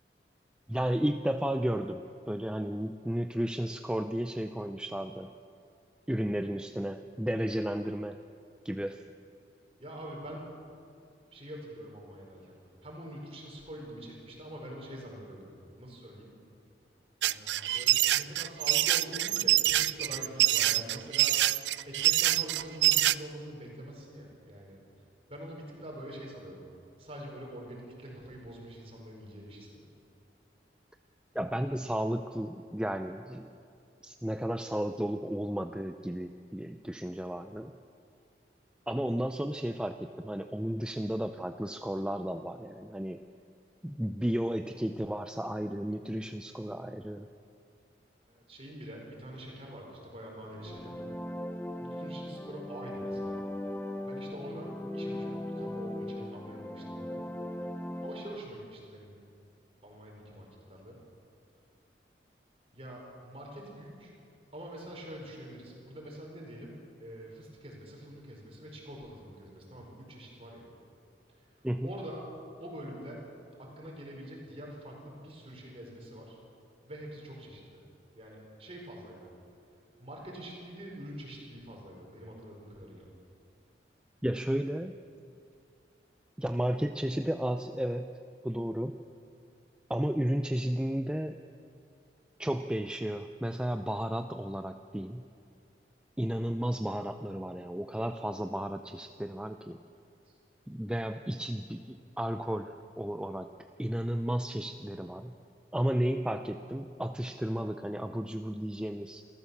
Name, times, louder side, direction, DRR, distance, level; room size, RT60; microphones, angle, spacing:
voice 1, 0.7-5.3 6.1-8.2 8.6-9.0 31.3-33.5 34.0-37.7 38.9-43.2 43.8-47.3 71.6-71.9 84.2-84.9 86.4-88.1 88.4-89.0 89.9-91.4 92.4-95.2 96.2-99.8 100.7-103.5 103.8-105.3 105.7-109.2, equal, 5° right, 7 dB, 0.4 m, -33 dB
voice 2, 9.8-10.5 11.3-16.4 17.2-21.4 21.9-24.8 25.3-26.6 27.0-29.9 48.3-50.9 51.8-53.4 54.0-57.2 58.0-59.1 59.8-61.0 62.7-64.1 64.5-70.6 71.3-72.3 72.6-73.3 73.6-76.4 76.8-77.8 78.1-79.3 80.0-83.1 100.2-100.3, equal, 35° right, -1 dB, 4.9 m, -45 dB
sound 1, 17.2-23.1, right 15 dB, 75° right, 0.4 m, -25 dB
sound 2, 50.5-58.4, left 1 dB, 10° left, 0.9 m, -38 dB
27.0 x 14.5 x 7.1 m, 2.4 s
head